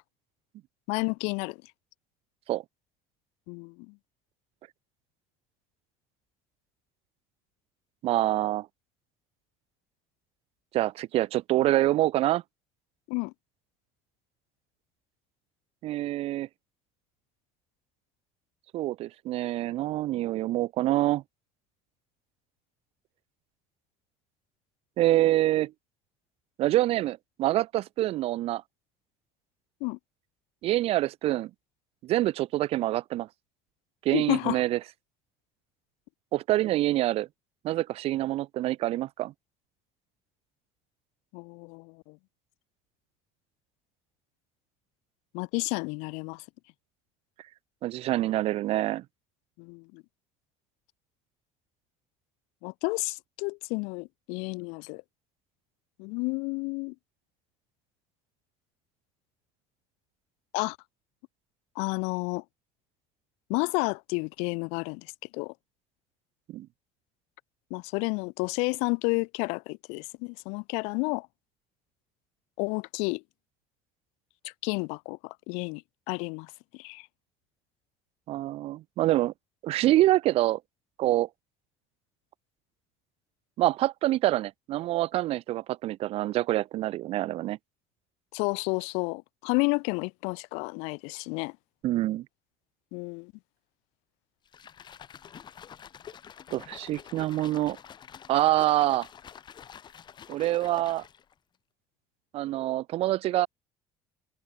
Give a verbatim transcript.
前向きになるね。そう。うん、まあ、じゃあ次はちょっと俺が読もうかな。うん。えー、そうですね。何を読もうかな。えー、ラジオネーム、曲がったスプーンの女。うん。家にあるスプーン、全部ちょっとだけ曲がってます。原因不明です。お二人の家にある、なぜか不思議なものって何かありますか？おー、マジシャンになれますね。マジシャンになれるね。うん、私たちの家にある、うーん、あ、あの、マザーっていうゲームがあるんですけど、うん、まあ、それの土星さんというキャラがいてですね、そのキャラの大きい貯金箱が家にありますね。あー、まあでも、不思議だけど、こう、まあパッと見たらね、何もわかんない人がパッと見たらなんじゃこりゃってなるよね、あれはね。そうそうそう。髪の毛も一本しかないですしね。うん。うん。と不思議なもの。ああ、俺は、あの、友達が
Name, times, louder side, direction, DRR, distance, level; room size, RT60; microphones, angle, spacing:
voice 1, 0.9-1.6 3.5-3.9 13.1-13.3 29.8-30.0 34.1-34.6 41.3-42.2 45.3-46.4 49.6-50.0 52.6-55.0 56.0-56.9 60.5-60.8 61.7-62.4 63.5-65.1 65.3-65.5 67.7-71.3 72.6-73.2 74.4-75.8 76.1-77.1 88.3-91.5 92.9-93.3, left 32 dB, 85° left, 1.7 m, -31 dB
voice 2, 8.0-8.7 10.7-12.4 15.8-16.5 18.7-21.2 25.0-25.7 26.6-28.6 30.6-31.5 32.0-33.3 34.0-34.8 36.3-37.3 37.6-39.3 47.8-49.0 66.5-66.7 78.3-79.3 79.6-80.6 81.0-81.3 83.6-87.6 91.8-92.3 96.5-97.8 98.3-99.1 100.3-101.0 102.3-103.5, right 15 dB, 65° right, 2.5 m, -26 dB
sound 1, 94.5-101.3, left 8 dB, 45° left, 2.9 m, -47 dB
open air
supercardioid pair, 95°, 11 cm